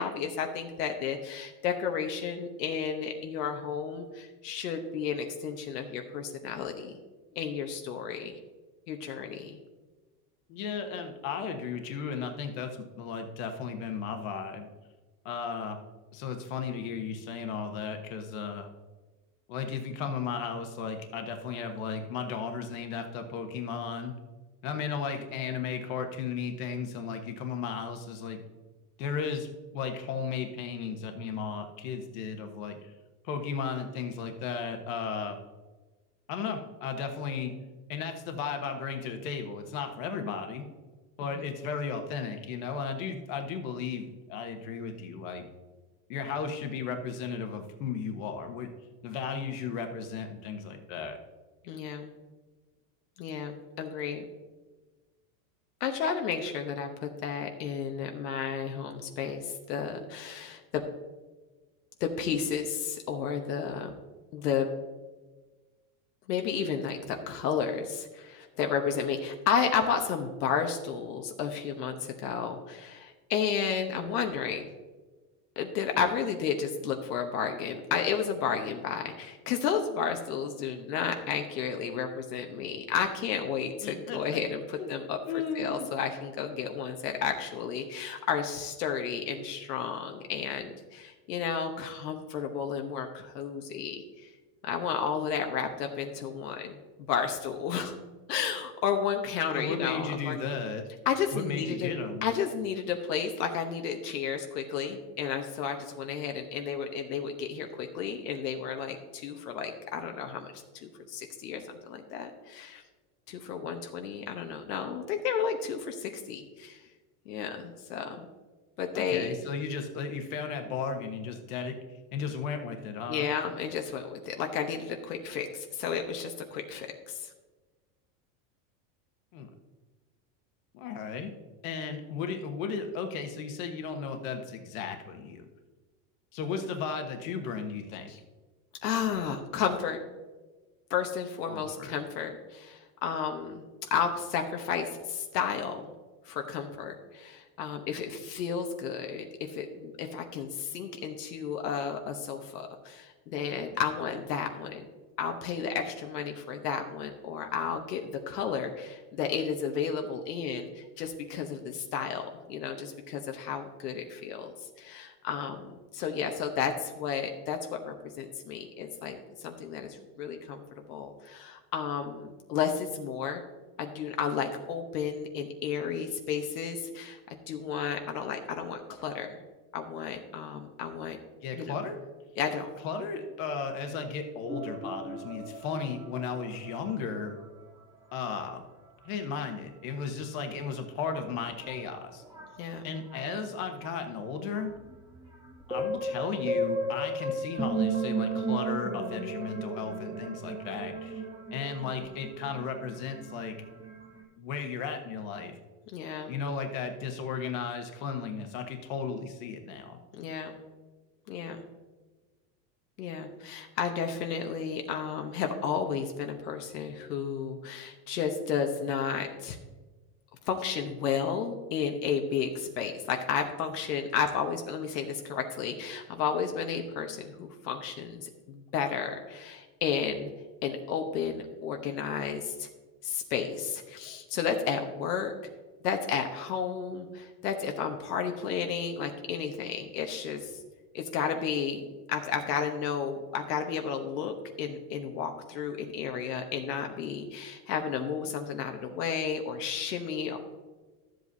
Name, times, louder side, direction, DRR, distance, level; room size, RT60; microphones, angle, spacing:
voice 1, 0.0-6.9 7.4-8.3 8.9-9.6 41.3-41.4 51.6-52.1 53.2-54.2 55.8-60.8 62.0-63.9 64.3-64.7 66.3-74.7 75.6-94.3 94.6-96.8 97.1-97.9 98.3-100.4 101.1-101.9 102.2-110.5 110.8-112.8 113.3-116.8 117.3-118.3 118.8-119.3 123.1-127.3 138.1-138.2 138.8-140.0 140.9-143.6 143.9-145.9 146.2-154.9 155.2-173.4 173.8-177.2 177.5-179.4 179.7-181.2 181.5-181.7 182.4-182.7 192.6-192.9 205.9-206.3 210.1-210.6 211.3-211.6 213.0-219.6 220.4-230.3 230.6-232.7 233.0-235.3 235.8-240.5 240.9-250.4, left 7 dB, 85° left, 4 dB, 1.1 m, -32 dB
voice 2, 10.5-14.7 15.2-15.8 16.1-18.7 19.5-24.1 24.6-28.4 29.0-32.9 33.2-35.4 36.3-37.5 37.9-40.6 41.2-45.5 46.1-48.7 49.0-51.2 83.8-84.4 84.8-84.9 85.2-85.9 99.5-100.9 101.3-102.3 118.9-121.8 122.1-123.3 129.3-129.5 130.7-131.3 131.6-135.5 136.3-138.1 141.5-141.9 181.4-182.0 182.8-187.4 188.1-188.6 189.0-192.2 192.8-194.7 195.7-201.2 201.5-203.6 204.4-205.6 206.3-210.0, left 6 dB, 55° left, 6 dB, 1.3 m, -35 dB
sound 1, 184.5-187.1 187.4-187.8 188.1-188.3 189.0-189.1 190.3-190.4 191.1-191.2 191.4-192.6 193.1-193.3 193.8-193.9 194.6-204.2, right 2 dB, 10° right, 1.8 m, -35 dB
13.0 x 7.8 x 2.7 m, 1.2 s
supercardioid pair, 150°, 47 cm